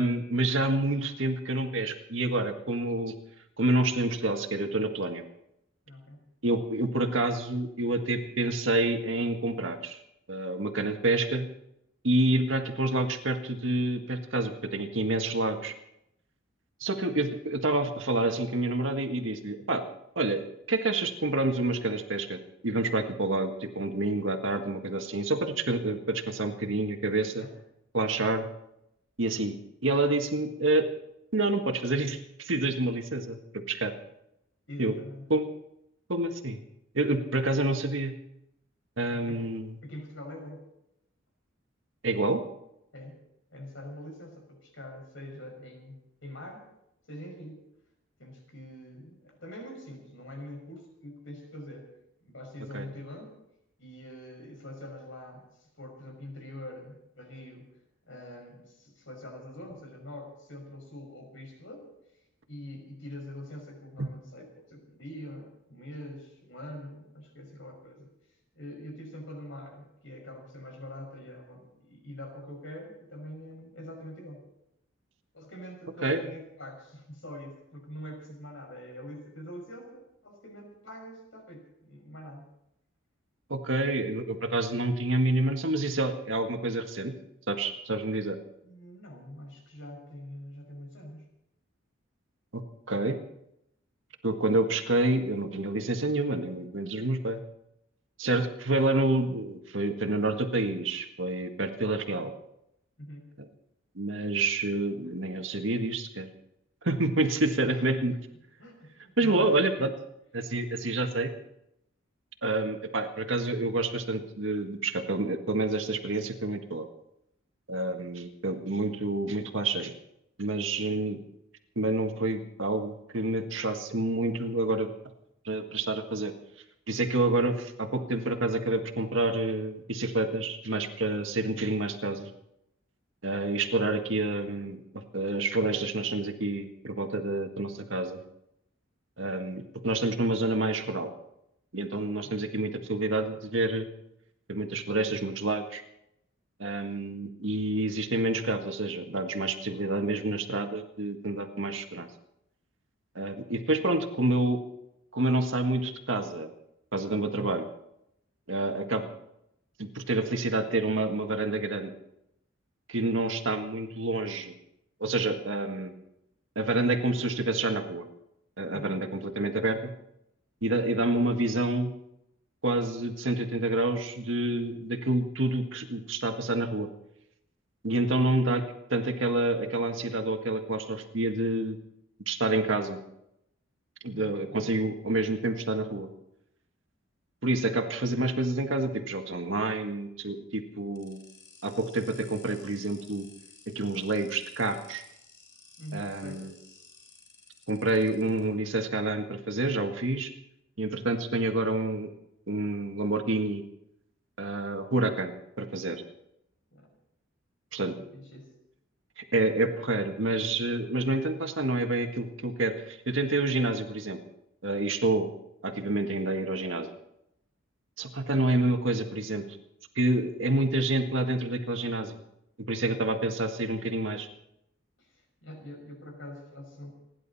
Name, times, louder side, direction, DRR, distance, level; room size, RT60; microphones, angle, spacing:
voice 1, 0.0-3.1 3.6-5.2 6.4-10.0 10.3-11.5 12.0-15.7 16.8-19.8 20.1-27.5 27.9-28.5 29.2-29.6 29.8-30.9 31.3-33.9 34.8-35.0 35.3-35.4 36.1-36.6 36.9-38.1 39.0-39.7 42.0-42.4 52.7-52.8 64.0-64.1 76.0-76.2 83.5-87.1 87.5-88.4 92.5-92.6 92.9-93.2 94.2-97.4 98.2-102.3 103.4-103.5 103.9-106.3 106.8-108.2 109.2-109.9 110.3-111.3 112.4-116.9 117.7-119.9 120.4-121.2 121.7-124.9 125.4-126.3 126.9-132.3 133.2-138.2 139.2-141.1 141.7-143.9 144.5-145.8 146.6-152.1 153.1-154.6 155.1-156.5 156.9-157.6 158.5-159.0 159.8-161.9 162.9-164.5 165.0-165.9 166.5-168.1 168.6-169.9 170.6-171.9 172.6-176.9 177.8-178.6 178.9-181.8 182.3-183.0 184.0-186.1 187.4-191.2 191.6-193.3 193.7-195.0 195.9-196.5 197.7-200.3 200.8-202.1 202.5-203.6 204.4-206.0 207.7-207.9 209.2-214.2 214.6-215.3 215.6-216.9 218.0-219.4 219.9-222.2 222.7-224.3, right 2 dB, 90° right, 5 dB, 1.8 m, -28 dB
voice 2, 5.9-6.2 27.4-27.5 34.7-35.3 39.1-39.4 39.8-40.6 42.9-43.2 43.5-46.7 47.1-47.6 48.2-51.9 52.2-53.3 53.8-57.7 58.1-61.8 62.5-68.1 68.5-74.4 75.3-82.5 88.6-91.3 103.0-103.3 107.6-107.9 108.6-109.7 142.2-142.5 168.7-169.0 184.0-184.7 195.8-196.5 206.7-206.9 207.9-208.5 225.0-226.9, left 1 dB, 85° left, 3 dB, 5.9 m, -44 dB
sound 1, 191.0-198.4, left 4 dB, 20° left, 7.8 m, -55 dB
29.0 x 11.0 x 4.2 m, 0.81 s
head